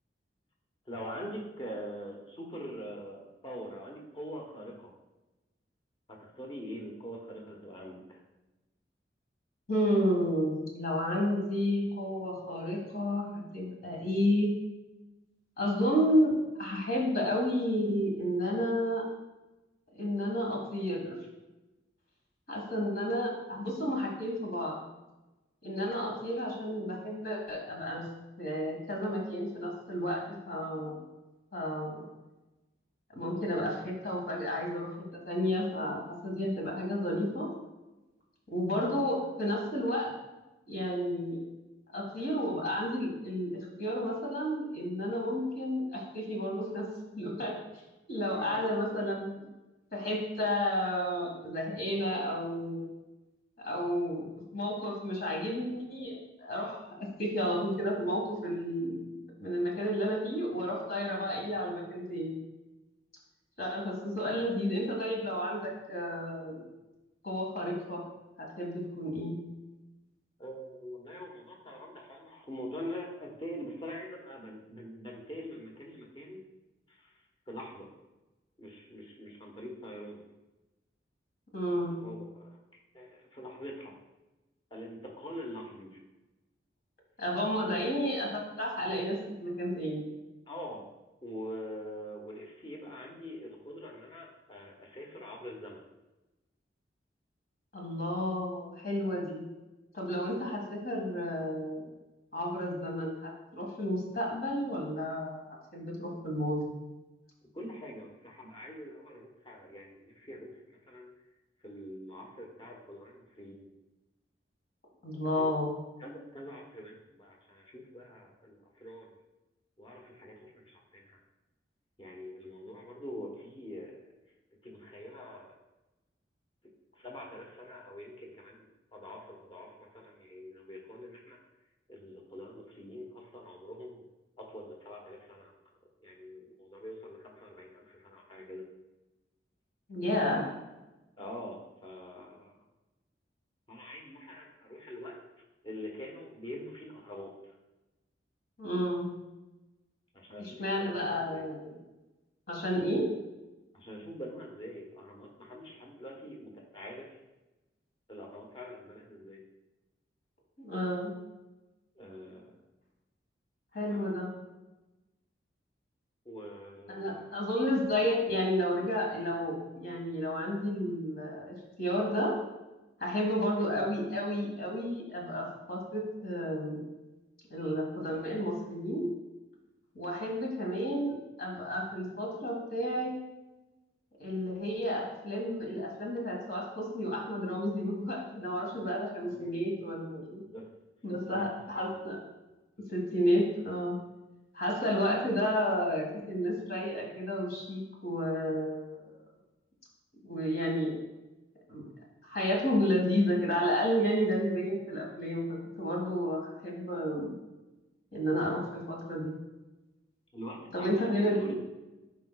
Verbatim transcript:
لو عندك آه، سوبر آه، باور، او عندك قوة خارقة، هتختاري ايه القوة الخارقة اللي تبقى عندك؟ هم. لو عندي قوة خارقة هتبقى ايه؟ اظن هحب قوي ان انا ان انا اطير. حاسة ان انا بص، هما حاجتين في بعض. ان انا اطير عشان بحب ابقى في كذا مكان في نفس الوقت، ف ف ممكن ابقى في حتة وفجأة عايزة اروح حتة تانية، فحاسة دي هتبقى حاجة ظريفة. وبرضو في نفس الوقت يعني اطير وابقى عندي ال- الاختيار مثلا ان انا ممكن اختفي برضو في نفس الوقت. لو قاعدة مثلا في حتة زهقانة او او في موقف مش عاجبني، اروح اختفي على طول كده في الموقف ال... من المكان اللي انا فيه، واروح طايرة بقى ايه على مكان تاني. مش عارفة، بس سؤال لذيذ. انت طيب لو عندك آه، قوة خارقة هتحب تكون ايه؟ أه والله هو موضوع الطيران ده حلو، وموضوع ان انا انتقل، بس انا عايز ابقى بن- بن- بنتقل من مكان لمكان في لحظة، مش مش مش عن طريق طيران. امم. هو آه، في لحظتها، الانتقال اللحظي. اغمض عيني افتح الاقي نفسي في مكان تاني. اه و... ونفسي يبقى عندي القدرة ان انا آه، اسافر عبر الزمن. الله، حلوة دي. طب لو انت هتسافر آه، عبر الزمن، هتروح في المستقبل ولا هتحب تروح في الماضي؟ كل حاجة بصراحة بقى عايز الأول أروح، يعني نفسي أروح مثلا في العصر بتاع الفراعنة المصريين، كذا الله. كذا كذا عصر منهم بقى، عشان أشوف بقى الأسرار وأعرف الحاجات اللي إحنا مش عارفينها. يعني الموضوع برضو فيه، أنت متخيلة سبعة آلاف سنة أو يمكن كمان أضعاف الأضعاف مثلا، يعني بيقال إن إحنا القدماء المصريين أصلا عمرهم أطول من سبعة آلاف سنة. يعني الموضوع بيوصل ل خمسة وأربعين ألف سنة أو حاجة كده. يا. اه ف فانا عايز مثلا اروح الوقت اللي كانوا بيبنوا فيه الاهرامات، امم. عشان اشوف اشمعنى بنوها بقى؟ ازاي. عشان ايه؟ عشان اشوف بنوها ازاي الاهرامات، محدش لحد دلوقتي مت- عارف الاهرامات فعلا اتبنت ازاي. اه. آه حلو بس ده. انا و اظن زيك، يعني لو رجع لو يعني لو عندي الاختيار ده، هحب برضو قوي قوي قوي ابقى في فترة آم، القدماء المصريين. واحب كمان ابقى في الفترة بتاعت اللي هي افلام الافلام بتاعت سعاد حسني واحمد رمزي والوقت ده، معرفش بقى ده خمسينات ولا ايه. ده بس ستينات ه- مثلا. حاسة ستينات. اه. حاسة الوقت ده كانت الناس رايقة كده وشيك و... ويعني حياتهم لذيذة كده على الأقل، يعني ده اللي باين في الأفلام، فكنت برضو هحب إن أنا أروح في الفترة دي. الوقت طب بتاع أنت بقى غير ال... الجمهورية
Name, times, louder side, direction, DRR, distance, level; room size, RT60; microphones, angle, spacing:
voice 1, 0.8-4.9 6.1-8.2 48.3-48.7 70.4-76.4 76.9-77.1 77.5-77.9 78.6-80.2 81.8-83.9 84.7-86.0 87.6-87.9 90.5-90.9 91.2-95.8 107.5-111.1 111.6-113.7 115.3-115.5 116.0-119.1 119.8-121.2 122.0-124.0 124.6-125.6 126.6-131.4 131.9-134.0 134.4-135.5 136.0-138.6 140.1-140.6 141.2-142.6 143.7-147.5 150.1-151.5 153.7-157.2 158.1-159.4 161.9-162.5 163.9-164.3 166.2-167.5 189.3-189.6 190.4-190.6 191.3-192.0 210.3-211.6, equal, 30° left, 0 dB, 1.1 m, -44 dB
voice 2, 9.7-14.5 15.6-19.0 20.0-21.2 22.5-24.8 25.6-28.0 28.4-30.2 30.5-31.0 31.5-32.1 33.1-37.5 38.5-40.1 40.7-41.4 41.9-46.9 47.1-47.5 48.1-49.4 49.9-52.8 53.6-54.2 54.5-56.1 56.4-59.0 59.4-62.3 63.6-66.6 67.2-68.0 68.4-69.3 81.5-82.0 87.2-90.0 97.7-99.4 99.9-101.9 102.3-105.4 105.7-106.7 115.0-115.7 139.9-140.4 148.6-149.1 150.4-151.8 152.5-153.0 160.6-161.1 163.7-164.3 166.9-172.3 173.0-176.8 177.5-179.1 179.9-183.1 184.2-190.4 191.0-192.2 192.9-194.0 194.5-199.1 200.2-200.9 201.7-201.8 202.2-207.3 208.1-209.3 210.7-211.6, equal, 55° left, -1 dB, 1.7 m, -31 dB
10.5 x 4.6 x 2.3 m, 1.0 s
head